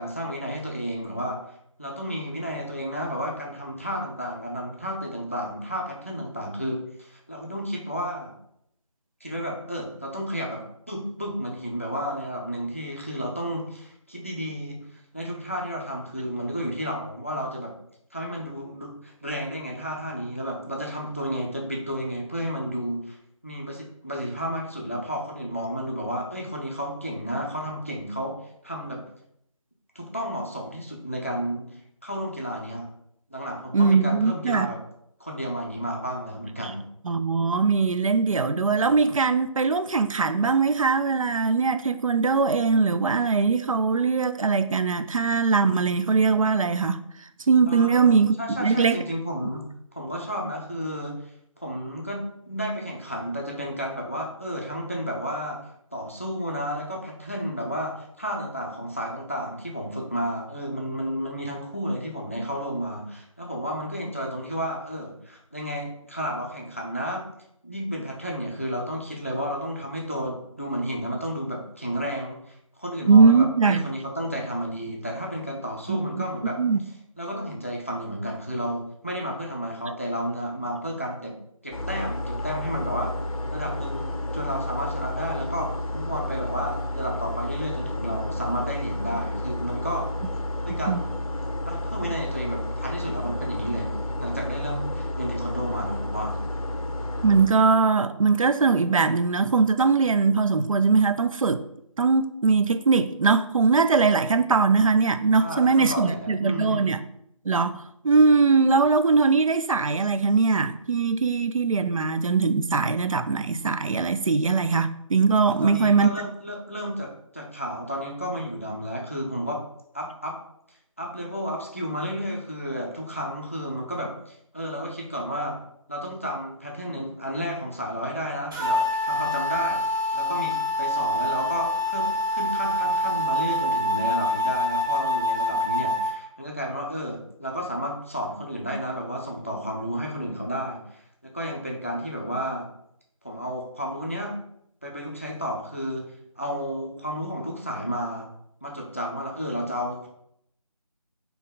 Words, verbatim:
สร้างวินัยให้ตัวเองแบบว่าเราต้องมีวินัยในตัวเองนะแบบว่าการทำท่าต่างๆการทำท่าตื่นต่างๆท่าแพทเทิร์นต่างๆคือเราก็ต้องคิดว่าคิดไว้แบบเออเราต้องขยับแบบปึ๊บปึ๊บเหมือนหินแบบว่าในระดับหนึ่งที่คือเราต้องคิดดีๆในทุกท่าที่เราทำคือมันก็อยู่ที่เราว่าเราจะแบบทำให้มันดูแรงได้ไงท่าท่านี้แล้วแบบเราจะทำตัวยังไงจะปิดตัวยังไงเพื่อให้มันดูมีประสิทธิประสิทธิภาพมากที่สุดแล้วพอคนอื่นมองมันดูแบบว่าเอ้ยคนนี้เขาเก่งนะเขาทำเก่งเขาทำแบบถูกต้องเหมาะสมที่สุดในการเข้าร่วมกีฬานี้ครับหลังๆผมก็มีการเพิ่มกีฬาแบบคนเดียวมาอย่างนี้มาบ้างแล้วเหมือนกันอ๋อมีเล่นเดี่ยวด้วยแล้วมีการไปร่วมแข่งขันบ้างไหมคะเวลาเนี่ยเทควันโดเองหรือว่าอะไรที่เขาเรียกอะไรกันนะถ้าลำอะไรเขาเรียกว่าอะไรคะจริงจริงเนี่ยมีใช่ใช่ใช่เล็กจริงๆผมผมก็ชอบนะคือผมก็ได้ไปแข่งขันแต่จะเป็นการแบบว่าเออทั้งเป็นแบบว่าต่อสู้นะแล้วก็แพทเทิร์นแบบว่าท่าต่างๆของสายต่างๆที่ผมฝึกมาเออมันมันมันมีทั้งคู่เลยที่ผมได้เข้าร่วมมาแล้วผมว่ามันก็เอนจอยตรงที่ว่าเออยังไงขนาดเราแข่งขันนะยิ่งเป็นแพทเทิร์นเนี่ยคือเราต้องคิดเลยว่าเราต้องทำให้ตัวดูเหมือนหินนะมันต้องดูแบบแข็งแรงคนอื่นอืมองแล้วแบบค่ะเฮ้ยคนนี้เขาตั้งใจทำมาดีแต่ถ้าเป็นการต่อสู้มันก็เหมือนแบบอืมเราก็ต้องเห็นใจอีกฝั่งหนึ่งเหมือนกันคือเราไม่ได้มาเพื่อทำลายเขาแต่เรานะมาเพื่อการเก็บเก็บแต้มเก็บแต้มให้มันแบบว่าระดับหนึ่งจนเราสามารถชนะได้แล้วก็มุ่งมั่นไปแบบว่าระดับต่อไปเรื่อยๆจนถึงเราสามารถได้เหรียญได้คือมันก็เป็นการเพิ่มวินัยในตัวเองแบบท้ายที่สุดแล้วมันเป็นอย่างนี้เลยหลังจากได้เริ่มเรียนเทควันโดมาผมว่ามันก็มันก็สนุกอีกแบบหนึ่งนะคงจะต้องเรียนพอสมควรใช่ไหมคะต้องฝึกต้องมีเทคนิคเนาะคงน่าจะหลายๆขั้นตอนนะคะเนี่ยเนาะใช่ไหมในส่วนของเทควันโดเนี่ยเหรออืมแล้วแล้วคุณโทนี่ได้สายอะไรคะเนี่ยที่ที่ที่เรียนมาจนถึงสายระดับไหนสายอะไรสีอะไรคะปิงก็ไม่ตอนนี้ก็ค่อยมั่นใจเริ่มเริ่มเริ่มจากจากขาวตอนนี้ก็มาอยู่ดำแล้วคือผมก็อัพอัพอัพเลเวลอัพสกิลมาเรื่อยๆคือทุกครั้งคือมันก็แบบเออเราก็คิดก่อนว่าเราต้องจำแพทเทิร์นหนึ่งอันแรกของสายเราให้ได้นะแล้วทำความจำได้แล้วก็มีไปสอนแล้วเราก็เพิ่มขึ้นขั้นขั้นขั้นมาเรื่อยจนถึงในระดับนี้ได้แล้วพอเราอยู่ในระดับนี้เนี่ยมันก็กลายเป็นว่าเออเราก็สามารถสอนคนอื่นได้นะแบบว่าส่งต่อความรู้ให้คนอื่นเขาได้แล้วก็ยังเป็นการที่แบบว่าผมเอาความรู้เนี้ย ไปประยุกต์ใช้ต่อคือเอาความรู้ของทุกสายมามาจดจำว่าเราเออเราจะเอา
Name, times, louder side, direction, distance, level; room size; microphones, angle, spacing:
voice 1, 0.0-1.4 1.8-8.3 9.2-17.7 18.1-23.2 23.4-28.4 28.6-29.0 29.9-31.6 32.0-32.9 33.3-34.8 35.2-36.8 47.7-49.6 49.9-51.2 51.6-55.6 55.9-67.3 67.6-76.6 77.2-81.4 81.6-83.2 83.5-90.1 90.6-91.1 91.7-96.4 105.4-106.9 115.5-119.6 119.9-120.4 121.0-125.6 125.9-129.8 130.1-142.7 143.2-144.4 144.8-146.0 146.4-148.3 148.6-150.1, equal, 25° left, 0.4 m, -32 dB
voice 2, 33.7-34.7 36.6-36.7 37.0-47.0 47.5-49.0 73.1-73.8 75.9-76.2 76.6-76.8 90.9-91.0 97.2-101.6 102.0-107.0 107.5-116.1, right 4 dB, 70° right, 0.4 m, -21 dB
sound 1, 81.7-97.5, left 1 dB, 90° left, 0.7 m, -31 dB
sound 2, 128.5-136.1, left 1 dB, 40° right, 1.4 m, -25 dB
4.2 x 2.8 x 3.8 m
figure-of-eight pair, 170°, 18 cm